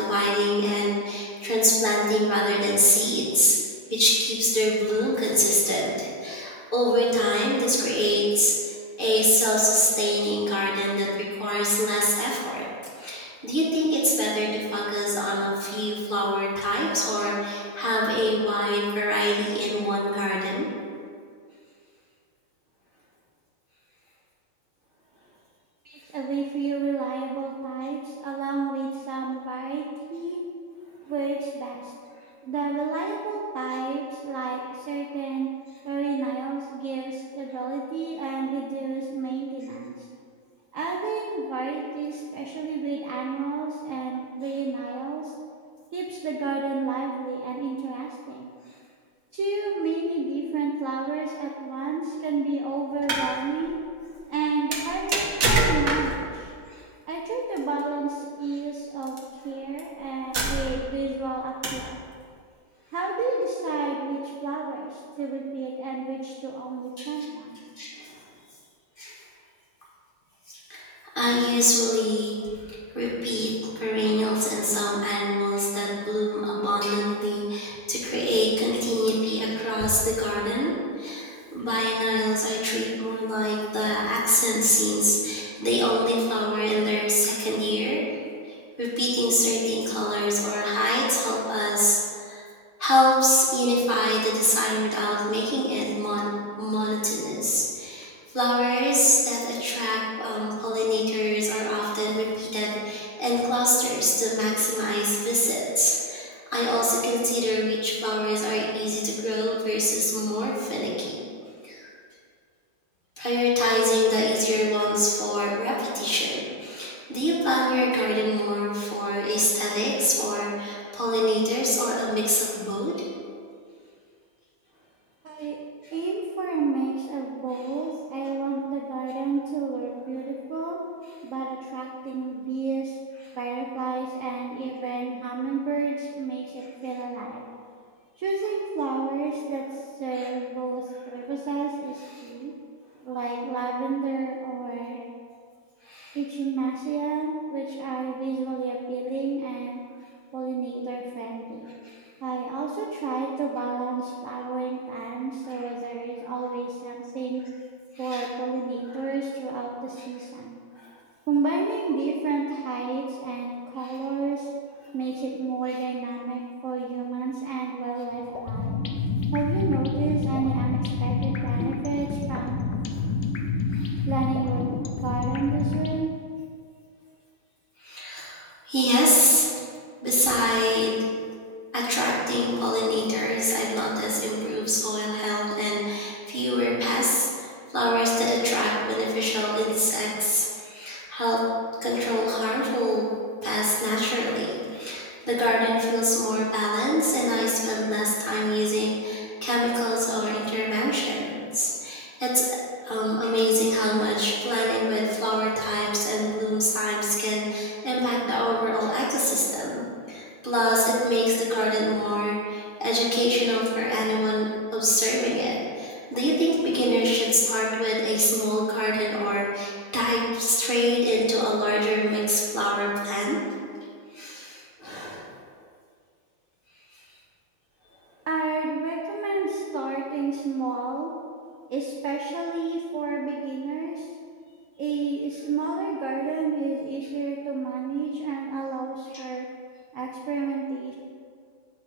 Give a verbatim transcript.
mining and transplanting rather than seeds, which keeps their bloom consistent. Over time, this creates a self sustaining garden that requires less effort. Do you think it's better to focus on a few flower types or have a wide variety in one garden? A few reliable types along with some variety works best. The reliable types like certain perennials give stability and reduce maintenance. Adding varieties, especially with annuals and perennials, keeps the garden lively and interesting. Too many different flowers at once can be overwhelming and hard to manage. I try to balance ease of care and with visual appeal. How do you decide which flowers to repeat and which to only plant once? I usually repeat perennials and some annuals that bloom abundantly to create continuity across the garden. Biennials I treat more like the accent since they only flower in their second year. Repeating certain colors or heights help us helps unify the design without making it mon- monotonous. Flowers that attract um, pollinators are often repeated in clusters to maximize visits. I also consider which flowers are easy to grow versus more finicky, prioritizing the easier ones for repetition. Do you plan your garden more for aesthetics or pollinators or a mix of both? I aim for a mix of both. I want the garden to look beautiful, but attracting bees, fireflies, and even hummingbirds makes it feel alive. Choosing flowers that serve both purposes is key, like lavender or echinacea, which are visually appealing and pollinator friendly. I also try to balance flowering plants so there is always something for pollinators throughout the season. Combining different heights and colors makes it more dynamic for humans and wildlife alike. Have you noticed any unexpected benefits from planning your garden this way? Yes, beside attracting pollinators, I've noticed improved soil health and fewer pests. Flowers that attract beneficial insects help control harmful pests naturally. The garden feels more balanced and I spend less time using chemicals or interventions. It's um, amazing how much planting with flower types and bloom times can impact the overall ecosystem. Plus, it makes the garden more educational for anyone observing it. Do you think beginners should start with a small garden or dive straight into a larger mixed flower plant? I'd recommend starting small, especially for beginners. A smaller garden is easier to manage and allows for experimentation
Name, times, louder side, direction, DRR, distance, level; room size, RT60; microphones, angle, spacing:
voice 1, 0.0-3.6 3.9-12.6 12.9-20.7 56.6-56.8 67.0-67.1 67.8-68.2 69.0-69.2 70.5-92.5 92.8-96.3 96.6-111.2 111.6-111.9 113.2-123.1 140.1-140.3 145.8-146.2 157.9-158.3 173.7-173.9 177.8-179.5 180.0-180.9 181.7-191.4 191.8-193.1 193.4-202.5 202.8-223.4 224.1-225.3 239.1-239.2, left 1 dB, 30° left, -6 dB, 1.5 m, -25 dB
voice 2, 25.8-29.8 30.1-30.4 31.1-31.9 32.4-35.5 35.8-40.1 40.7-45.3 45.9-48.5 49.3-53.8 54.3-56.5 57.1-62.0 62.9-67.6 125.2-125.6 125.9-130.8 131.2-133.0 133.3-137.4 138.2-142.5 143.0-145.0 146.1-149.8 150.3-151.7 152.2-157.4 158.0-160.6 161.3-164.5 164.9-168.7 169.3-172.6 174.1-174.7 175.0-176.1 228.3-231.1 231.7-234.2 234.8-239.5 239.9-240.9, right 4 dB, 75° right, -1 dB, 0.7 m, -30 dB
sound 1, 52.9-53.3 54.7-56.3 57.6-57.8 59.0-59.2 59.8-59.9 60.3-60.9 61.6-61.9, right 2 dB, 50° right, 1.3 m, -24 dB
sound 2, 168.3-176.0, left 4 dB, 85° left, 1.4 m, -27 dB
8.6 x 3.9 x 4.8 m, 2.2 s
omnidirectional pair, 2.1 m